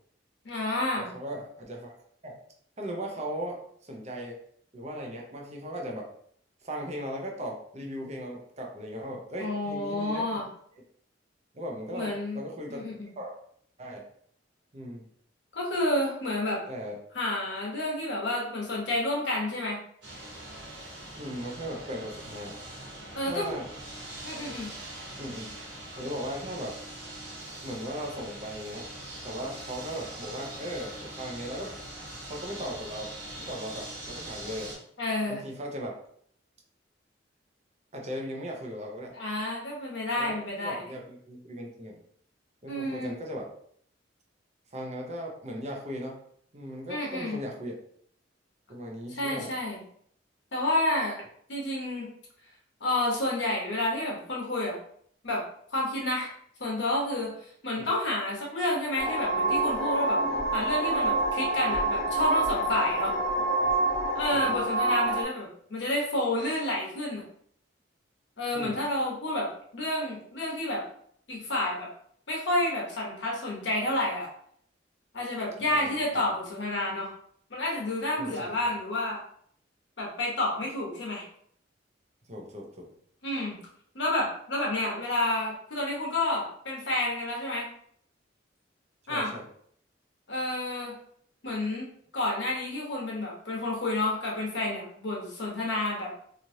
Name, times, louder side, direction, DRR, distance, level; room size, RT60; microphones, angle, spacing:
voice 1, 0.4-1.1 9.4-10.5 11.9-12.4 12.7-13.1 15.5-16.6 17.1-19.8 23.1-23.5 24.2-24.7 35.0-35.4 39.1-40.8 42.7-43.1 46.9-47.4 49.1-49.8 50.5-51.2 51.5-52.1 52.8-54.8 55.2-55.4 55.7-56.3 56.6-57.3 57.6-60.2 60.5-63.1 64.1-67.2 68.4-70.8 71.3-71.9 72.3-74.3 75.1-77.1 77.5-79.2 80.0-81.2 83.2-83.6 83.9-87.7 89.1-89.3 90.3-90.9 91.4-96.1, left 1 dB, 75° left, -2 dB, 1.0 m, -30 dB
voice 2, 1.0-1.9 2.2-2.3 2.8-4.4 4.7-6.1 6.6-10.4 11.5-12.9 13.2-13.3 13.8-14.0 14.7-15.1 16.7-17.0 21.2-22.6 23.3-23.7 25.2-25.5 26.0-26.8 27.6-28.9 29.2-31.7 32.3-33.1 33.4-34.7 35.3-36.0 37.9-39.1 40.2-42.0 42.6-43.5 44.7-46.2 46.5-47.8 48.7-49.5 57.8-57.9 63.7-63.9 64.3-64.5 68.5-68.8 75.6-76.2 78.2-78.7 82.3-82.9 89.1-89.4, equal, 35° right, 0 dB, 0.6 m, -38 dB
sound 1, 20.0-34.8, right 1 dB, 90° right, 1.2 m, -42 dB
sound 2, 59.0-65.2, right 2 dB, 55° left, 0.6 m, -27 dB
3.0 x 2.5 x 2.7 m, 0.64 s
head